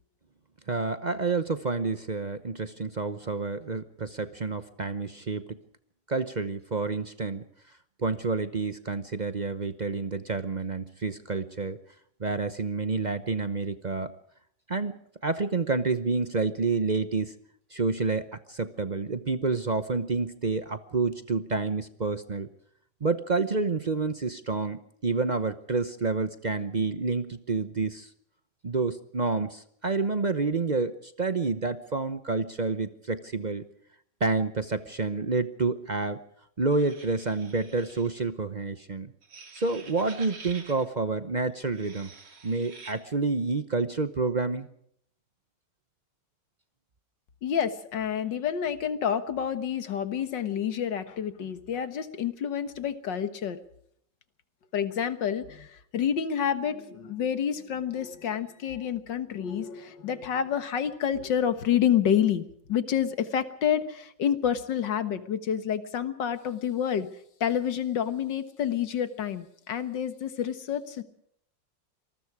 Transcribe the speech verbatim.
Uh, I, I also find this uh, interesting how our uh, perception of time is shaped culturally. For instance, punctuality is considered a vital in the German and Swiss culture, whereas in many Latin America and African countries, being slightly late is socially acceptable. The people often think their approach to time is personal, but cultural influence is strong. Even our trust levels can be linked to this those norms. I remember reading a study that found cultural with flexible time perception led to have lower stress and better social cohesion. So, what do you think of our natural rhythm? May actually e cultural programming? Yes, and even I can talk about these hobbies and leisure activities. They are just influenced by culture. For example, reading habit varies from the Scandinavian countries that have a high culture of reading daily, which is affected in personal habit, which is like some part of the world. Television dominates the leisure time, and there's this research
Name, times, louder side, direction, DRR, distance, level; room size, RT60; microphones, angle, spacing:
voice 1, 0.7-5.6 6.1-7.4 8.0-11.8 12.2-14.1 14.7-15.0 15.2-17.3 17.7-22.5 23.0-28.1 28.6-33.6 34.2-36.2 36.6-39.1 39.5-42.1 42.4-44.7, right 4 dB, 45° right, 11 dB, 0.6 m, -29 dB
sound 1, 36.7-38.2 39.2-40.8 41.7-42.9, right 4 dB, 65° right, 3.4 m, -48 dB
voice 2, 47.4-53.6 54.7-67.1 67.4-71.0, left 8 dB, 70° left, 11 dB, 2.1 m, -28 dB
26.5 x 20.0 x 4.8 m, 0.69 s
omnidirectional pair, 2.0 m